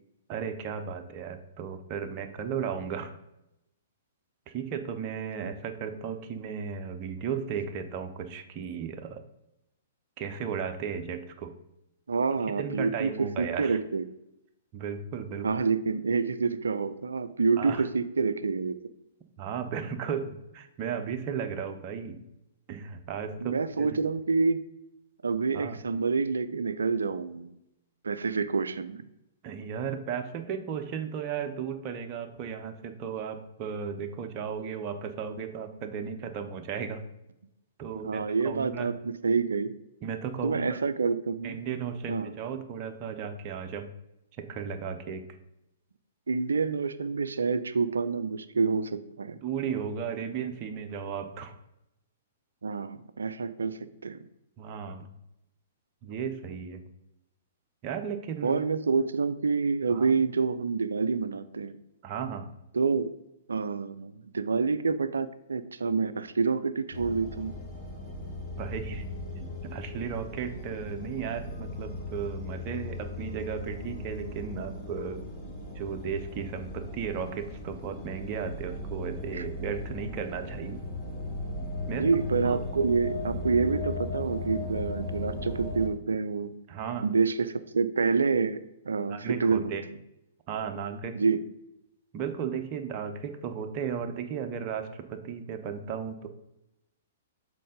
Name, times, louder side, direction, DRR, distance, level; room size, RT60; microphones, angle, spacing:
voice 1, 0.3-3.1 4.5-9.2 10.2-11.5 12.6-13.8 14.7-15.5 17.6-17.8 19.4-22.2 22.7-24.0 25.5-25.8 29.4-37.0 37.8-38.9 40.0-40.6 41.4-43.9 44.4-45.2 49.3-51.5 54.6-55.1 56.0-56.8 57.8-58.6 59.9-60.1 62.0-62.5 68.6-69.0 69.4-75.2 75.7-80.8 81.9-82.1 82.4-82.6 86.7-87.1 89.1-89.8 90.5-91.2 92.1-96.3, right 7 dB, 35° right, 6 dB, 0.7 m, -35 dB
voice 2, 12.1-14.0 15.4-18.8 23.4-24.6 25.2-27.5 28.0-29.0 38.0-39.7 40.4-41.6 42.1-42.3 46.3-49.4 52.6-54.3 58.4-61.7 62.7-63.1 63.5-67.5 79.3-79.5 81.9-86.5 87.0-88.6 88.8-89.7 91.1-91.4, right 4 dB, 70° right, 13 dB, 0.4 m, -27 dB
sound 1, 66.9-85.9, left 2 dB, 5° left, 1.9 m, -37 dB
7.6 x 3.7 x 5.1 m, 0.86 s
figure-of-eight pair, 110°, 0 cm